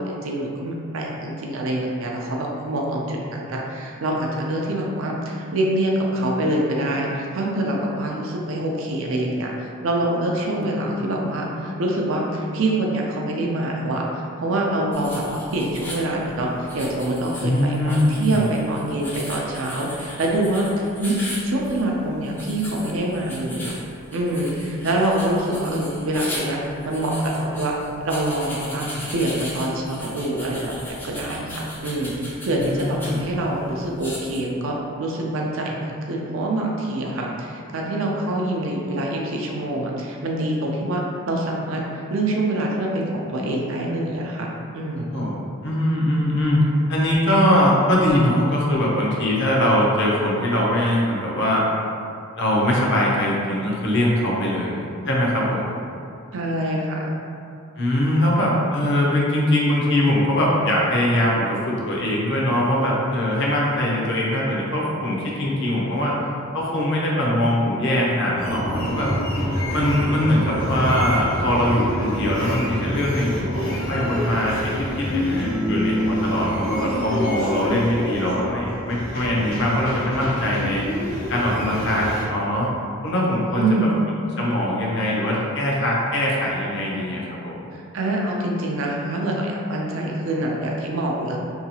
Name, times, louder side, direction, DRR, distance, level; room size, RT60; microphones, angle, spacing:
voice 1, 0.0-9.5 9.8-14.0 14.4-20.7 21.0-21.2 21.4-23.7 24.1-27.7 28.0-41.8 42.1-45.1 56.3-57.1 83.4-83.9 87.7-91.4, right 1 dB, 70° right, -1 dB, 0.4 m, -25 dB
(Simulated) Pencil scribbling on paper in library study room, 14.9-34.4, equal, 10° left, 0.3 m, -38 dB
voice 2, 17.4-18.4 28.8-29.0 32.6-33.2 45.0-51.6 52.4-55.7 57.8-66.2 66.5-69.1 69.7-80.9 81.3-82.7 83.0-83.9 84.4-87.6, left 1 dB, 55° left, -4 dB, 0.5 m, -22 dB
Amsterdam bus, 68.4-82.2, equal, 90° left, 0.9 m, -27 dB
2.8 x 2.3 x 2.7 m, 2.4 s
head